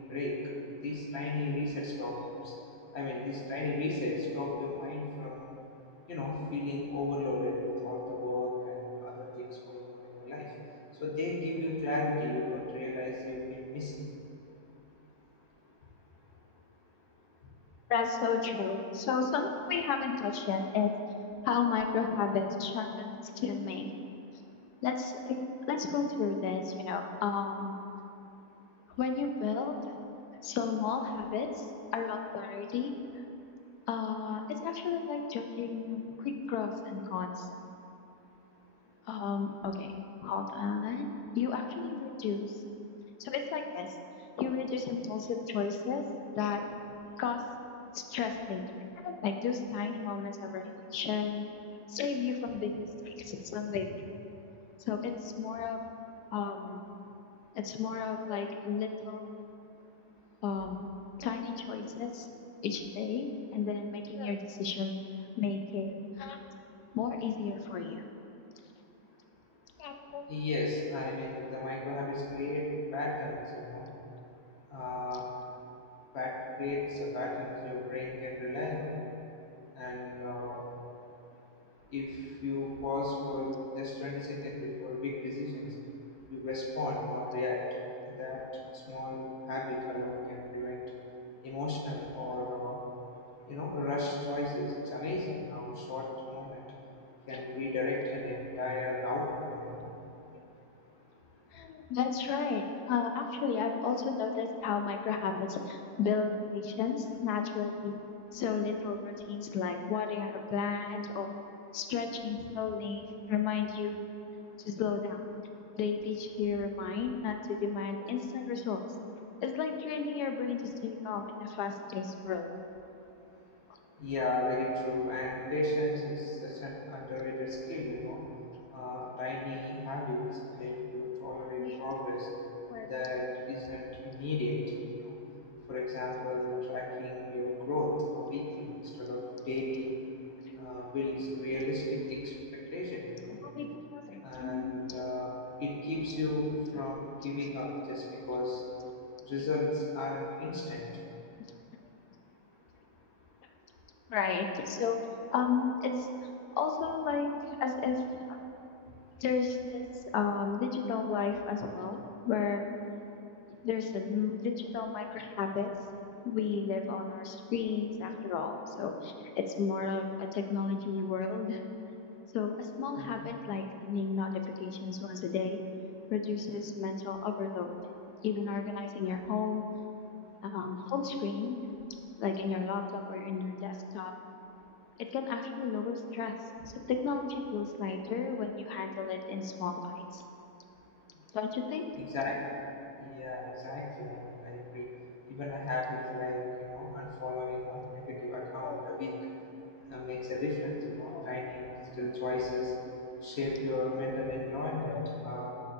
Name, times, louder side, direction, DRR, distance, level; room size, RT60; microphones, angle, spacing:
voice 1, 0.8-2.2 2.4-2.5 2.9-5.6 6.1-10.5 11.0-13.9 70.3-72.6 72.9-73.9 74.7-75.3 76.1-78.9 79.8-80.6 81.9-85.7 86.3-87.6 88.1-88.5 88.9-90.8 91.4-92.8 93.5-96.6 97.3-99.8 124.0-128.2 128.7-132.3 132.9-134.7 135.0-135.2 135.7-139.9 140.6-143.3 144.2-145.3 145.6-148.6 149.3-150.9 157.2-157.4 173.0-173.2 192.1-192.4 193.0-194.8 195.4-199.2 199.9-201.7 201.9-202.7 203.2-205.5, left 2 dB, 50° left, -1 dB, 1.0 m, -35 dB
voice 2, 17.9-20.9 21.4-23.9 24.8-27.8 29.0-29.8 30.4-31.7 31.9-32.9 33.9-37.5 39.1-39.9 40.2-42.6 43.2-43.9 44.4-46.0 46.4-46.7 47.2-47.4 47.9-48.6 49.0-50.6 50.9-51.5 51.9-53.9 54.9-55.8 56.3-56.8 57.5-59.3 60.4-60.8 61.2-62.3 62.6-64.9 65.4-66.4 66.9-68.0 69.8-70.2 101.5-107.9 108.3-111.3 111.7-114.0 114.6-115.3 115.8-118.8 119.4-122.5 131.6-131.8 132.7-132.9 143.4-145.0 154.1-155.0 155.3-156.1 156.6-157.3 157.6-158.4 159.2-159.8 160.1-162.6 163.6-165.7 166.2-171.6 172.3-174.3 174.6-175.6 176.1-177.8 178.2-179.6 180.4-181.6 182.2-184.1 185.1-186.3 186.6-190.2 191.3-191.8 198.6-198.8 201.1-201.4 204.8-205.0, left 6 dB, 85° left, 6 dB, 1.1 m, -33 dB
11.0 x 5.1 x 2.6 m, 2.8 s
omnidirectional pair, 1.6 m